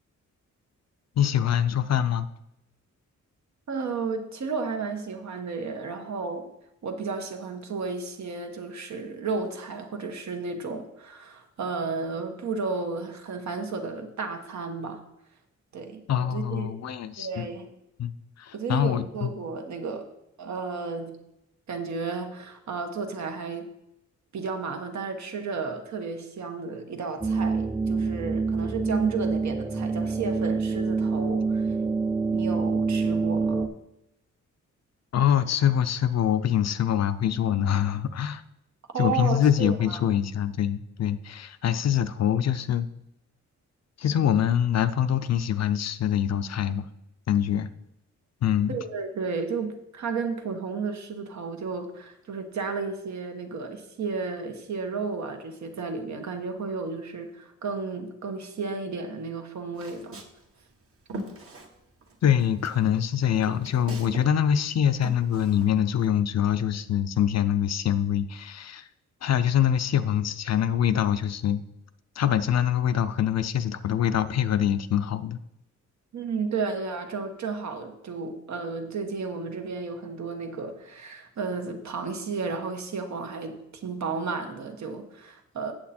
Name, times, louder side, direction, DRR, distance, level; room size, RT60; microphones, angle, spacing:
voice 1, 1.2-2.3 16.1-17.5 18.0-18.1 18.4-19.3 35.1-38.4 39.0-42.9 44.0-46.9 47.3-47.7 48.4-48.7 62.2-68.9 69.2-71.6 72.2-75.4, left 9 dB, 60° left, 12 dB, 0.6 m, -24 dB
voice 2, 3.7-6.5 6.8-15.0 15.7-16.7 17.2-17.7 18.5-20.1 20.4-21.2 21.7-23.7 24.3-31.7 32.3-33.7 38.9-40.0 48.7-60.2 76.1-85.7, right 4 dB, 65° right, 5 dB, 1.4 m, -33 dB
sound 1, 27.2-33.7, right 4 dB, 5° right, 0.7 m, -26 dB
Walk footsteps, 59.7-62.2 62.4-64.3 64.6-66.1, right 2 dB, 50° right, 1.5 m, -41 dB
8.6 x 7.7 x 4.3 m, 0.82 s
wide cardioid pair, 130°, 30 cm